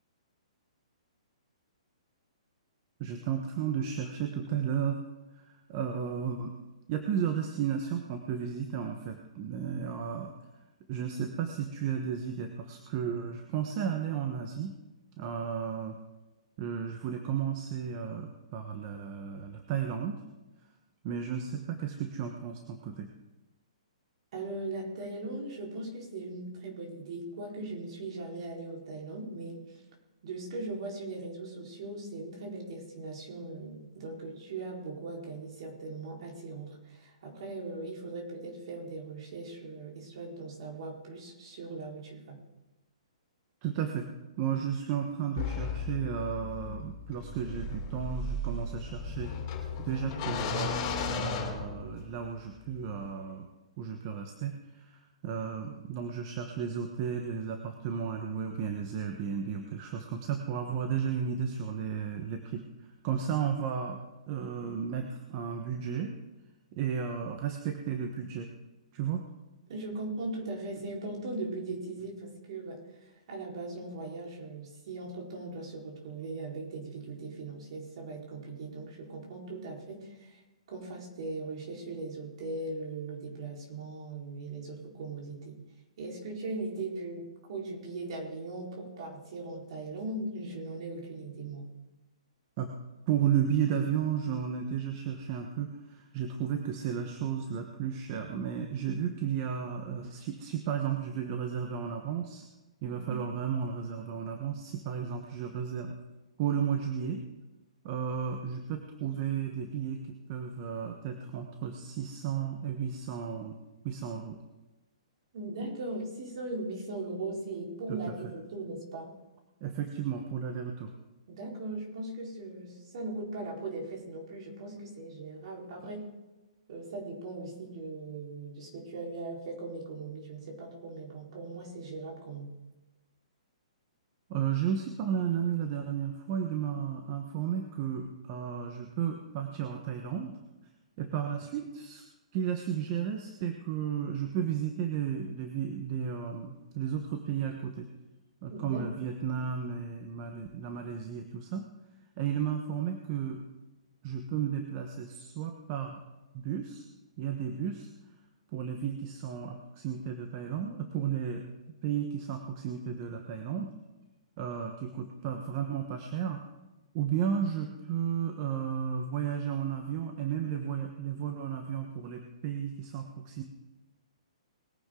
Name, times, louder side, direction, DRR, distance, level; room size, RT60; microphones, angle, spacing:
voice 1, 3.0-5.0 5.3-6.5 6.9-10.3 10.9-14.8 15.2-16.0 16.6-20.2 21.0-23.1 43.6-44.1 44.4-49.3 49.8-50.7 51.1-53.5 53.8-64.0 64.3-66.1 66.7-68.5 68.9-69.2 92.6-92.7 93.1-102.4 102.8-106.0 106.4-107.2 107.8-113.6 113.8-114.4 117.9-118.0 119.6-120.9 134.3-140.4 141.0-142.0 142.3-147.9 148.4-151.7 152.2-153.4 154.0-156.0 156.3-156.9 157.2-157.9 158.5-161.5 161.8-163.7 164.4-166.4 166.9-173.4, right 8 dB, 35° right, 4 dB, 1.2 m, -33 dB
voice 2, 24.3-29.6 30.2-42.4 69.7-80.4 80.7-85.6 86.0-91.7 102.8-103.2 115.3-119.1 121.3-126.0 126.7-132.5 148.5-148.9, right 2 dB, 55° right, -1 dB, 4.3 m, -39 dB
sound 1, 45.4-52.3, left 3 dB, 35° left, 3.3 m, -35 dB
21.0 x 9.4 x 3.9 m, 1.1 s
hypercardioid pair, 150°, 4 cm